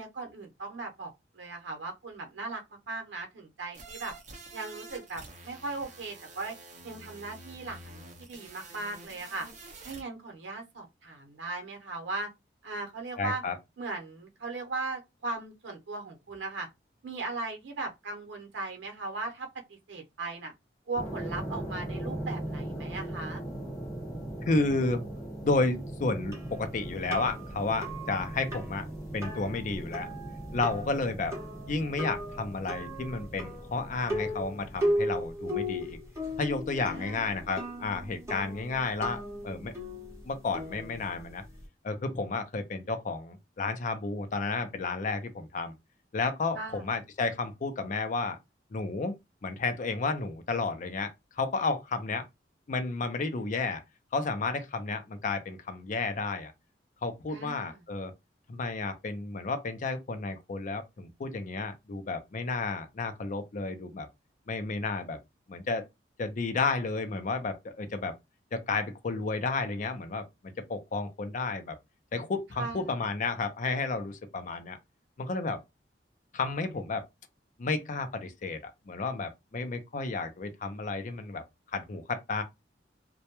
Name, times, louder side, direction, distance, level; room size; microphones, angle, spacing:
voice 1, 0.0-2.6 2.9-4.1 4.5-6.5 6.8-9.5 9.8-12.3 12.6-13.4 13.8-16.7 17.0-20.5 20.9-23.4 36.8-37.3 46.5-46.9 57.3-57.8 72.6-72.9, right 3 dB, 85° right, 0.7 m, -38 dB
sound 1, 3.7-10.0, right 2 dB, 45° right, 0.6 m, -48 dB
voice 2, 13.2-13.6 24.5-25.0 25.4-28.8 29.1-30.1 30.5-31.4 31.6-36.0 36.4-39.7 40.2-41.4 41.8-45.7 46.1-48.4 48.7-52.3 52.7-53.8 54.1-56.5 57.0-58.1 58.5-64.1 64.5-65.2 65.5-65.9 66.2-68.2 68.5-70.3 70.7-71.8 72.1-74.8 75.2-75.6 76.3-77.1 77.6-81.4 81.7-82.4, left 3 dB, 45° left, 0.4 m, -32 dB
sound 2, 20.9-34.9, right 1 dB, 20° left, 0.8 m, -40 dB
sound 3, 26.3-41.7, equal, 15° right, 0.9 m, -37 dB
2.1 x 2.1 x 2.9 m
head